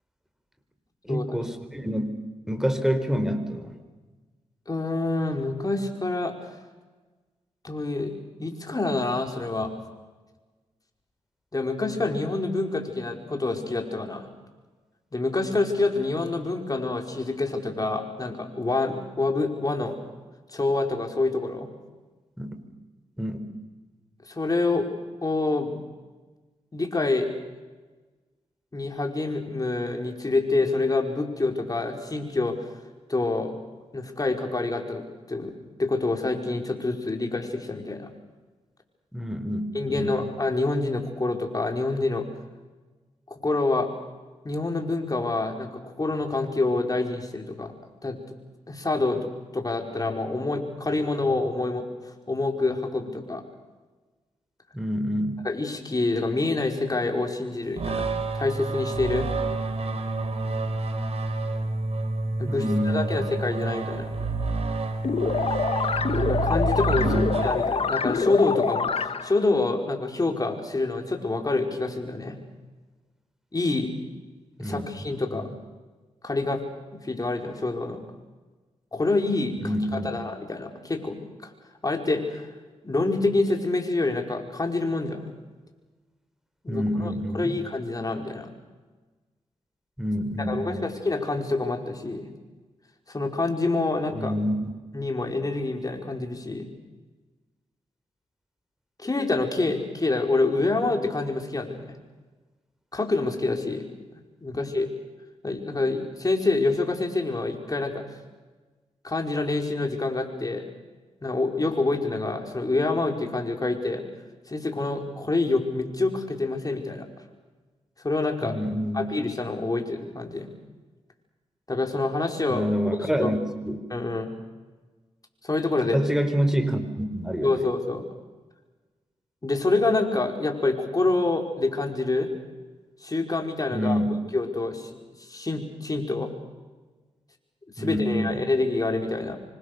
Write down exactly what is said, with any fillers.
結構そうなんだ。そういうの、昔から興味あったの？うーん、昔からという、いつからだな、それは。でも昔から日本の文化的なことが好きだったかな。で、昔から好きだった日本の文化の静けさとか、なんか和、和ぶ、和の調和とかそういうところ。うん。うん。それを、を理解に励むにつれて、それが仏教とか神教との深い関わりがあったってってことを最近ちょっとずつ理解してきたみたいな。うん。人間の、あ、日本人の心とか、日本人の心は、日本の文化は、なんか心の環境を大事にしてるとか、たサードとかだったら、もう重い、軽いものを重いも、重く運ぶとか、うん。うん。なんか意識とか見えない世界を信じる、なんか大切にしている、物質だけの世界じゃないみたいな。なんか漢字とかもすごい好きだみたいな。なんか書道とかも、書道をなんか評価するのはちょっとわかる気がするんだよね。いいうん。作品とか、カリグラフィーとかあるじゃん、書道の。これはいい書き方だな、みたいな。結構、かあれって論理的に説明するよりなんか感じるもんじゃん。うん。うわこれ、これいいん。感じだな、みたいな。うん。うん。なんか昔から好きな感じとかもあったし、その感じもなんか、うん。にもエネルギーみたいな感じるし、ケイタのケイ、ケイタ、俺、敬うって感じも好きなんだよね。書くのも好きだし、昔、なんか先生、吉岡先生にも一回なんか漢字の練習の時間があって、なんかおよく覚えてるのが、その敬うっていう漢字を書いて、先生、この、これよ、めっちゃよく書けてませんみたいな。それをなんうかアピん。ールしたのを覚えてる感じ。だからその話を、いや、でも分かるな。うんうん、そういうところで、形が気持ちいい感じになるよそうね。そうそう。で、それがなんか、やっぱり心で感じる習慣みたいうなのが仏ん。教とし神神道、すうん。べてにエネルギーがあるみたいな。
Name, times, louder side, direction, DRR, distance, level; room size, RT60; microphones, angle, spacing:
voice 1, 1.0-2.2 2.5-3.7 22.4-22.6 23.2-23.5 39.1-40.3 54.7-55.4 62.5-63.3 67.0-67.3 74.6-74.9 75.3-75.5 79.6-80.2 86.7-87.6 90.0-90.9 94.1-94.7 104.5-104.6 118.4-119.1 122.5-123.8 125.9-127.6 133.7-134.1 137.8-138.4, equal, 5° right, 8 dB, 4.2 m, -27 dB
voice 2, 4.7-6.3 7.6-8.1 8.4-9.7 11.5-14.3 15.1-20.0 20.5-21.7 24.2-24.9 25.2-25.8 26.7-27.3 28.7-32.6 33.1-33.5 33.9-35.5 35.8-38.1 39.7-42.3 43.3-43.9 44.4-47.7 48.0-48.2 48.7-53.4 55.4-59.3 62.4-64.1 66.1-67.1 67.4-72.4 73.5-73.9 74.6-75.5 76.2-76.6 76.9-78.1 78.9-81.5 81.8-82.5 82.8-85.3 86.6-88.5 90.5-92.3 93.1-94.3 94.9-96.7 99.0-102.0 102.9-103.8 104.4-104.9 105.4-108.0 109.0-110.7 111.2-114.0 114.5-117.0 118.0-118.6 118.9-120.5 121.7-123.3 123.9-124.3 125.4-126.0 127.4-128.1 129.4-132.3 133.0-134.0 134.3-136.3 137.7-139.4, left 3 dB, 30° left, 3 dB, 5.1 m, -27 dB
sound 1, 57.8-68.0, right 3 dB, 60° right, 4.0 m, -29 dB
sound 2, 65.0-69.5, left 5 dB, 55° left, 1.4 m, -26 dB
26.5 x 25.0 x 6.9 m, 1.3 s
cardioid pair, 60°, 12 cm